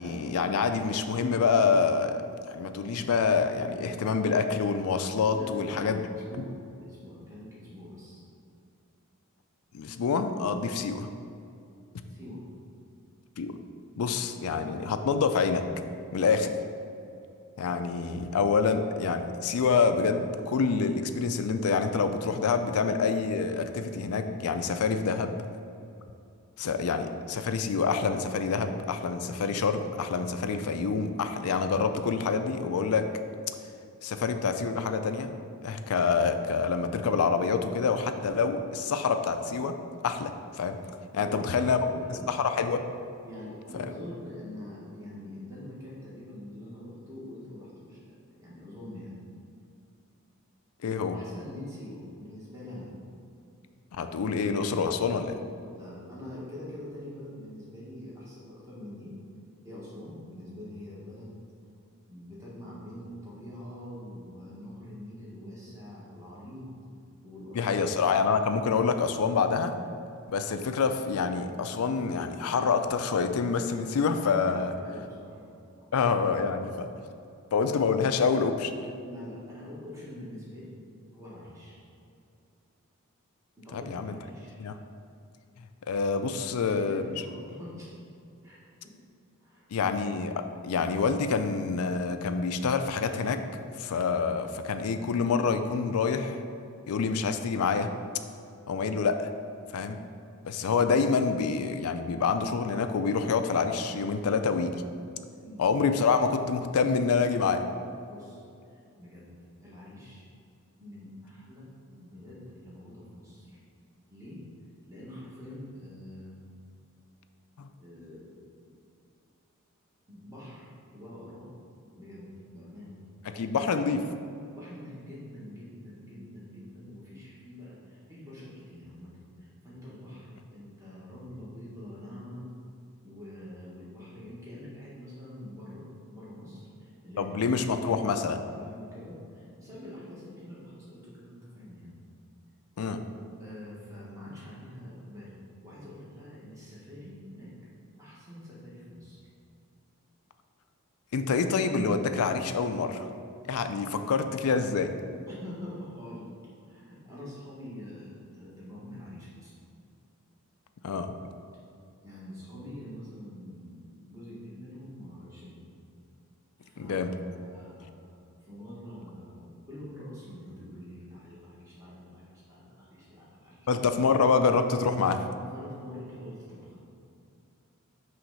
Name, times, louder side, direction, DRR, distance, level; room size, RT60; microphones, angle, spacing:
voice 1, 0.0-2.2 2.5-6.0 9.7-11.1 13.4-13.5 14.0-15.6 16.1-16.6 17.6-25.4 26.6-33.1 34.0-39.8 40.0-40.8 41.1-41.8 42.1-42.8 50.8-51.2 54.0-55.3 67.5-69.7 70.3-74.7 75.9-76.9 77.5-78.7 83.7-84.2 84.6-84.7 85.9-87.0 89.7-93.4 93.8-96.4 96.9-97.9 98.7-99.3 99.7-100.0 100.4-104.8 105.6-107.6 117.6-117.7 123.2-124.1 137.2-138.4 142.8-143.0 151.1-153.1 153.5-154.9 160.8-161.2 166.8-167.1 173.7-175.2, left 5 dB, 80° left, 8 dB, 0.4 m, -27 dB
voice 2, 5.3-8.2 12.1-12.4 41.1-42.3 43.2-48.0 48.3-49.2 50.8-52.9 55.7-59.1 59.6-61.4 62.1-66.8 67.2-67.7 74.4-75.4 75.8-76.0 79.0-80.7 81.1-81.8 83.6-84.6 86.4-87.9 88.4-88.9 89.4-89.7 105.4-105.6 108.1-108.4 108.7-109.3 109.6-110.2 110.8-113.6 114.1-114.4 114.9-116.3 117.8-118.3 120.1-121.5 121.8-123.0 123.3-123.9 124.5-132.4 133.0-137.4 137.7-141.9 143.4-145.3 145.6-147.5 148.0-149.2 155.3-156.3 156.7-159.5 162.0-165.6 166.6-168.1 168.4-173.7 175.5-176.8, left 1 dB, 15° right, -8 dB, 1.4 m, -45 dB
5.8 x 3.2 x 5.4 m, 2.5 s
head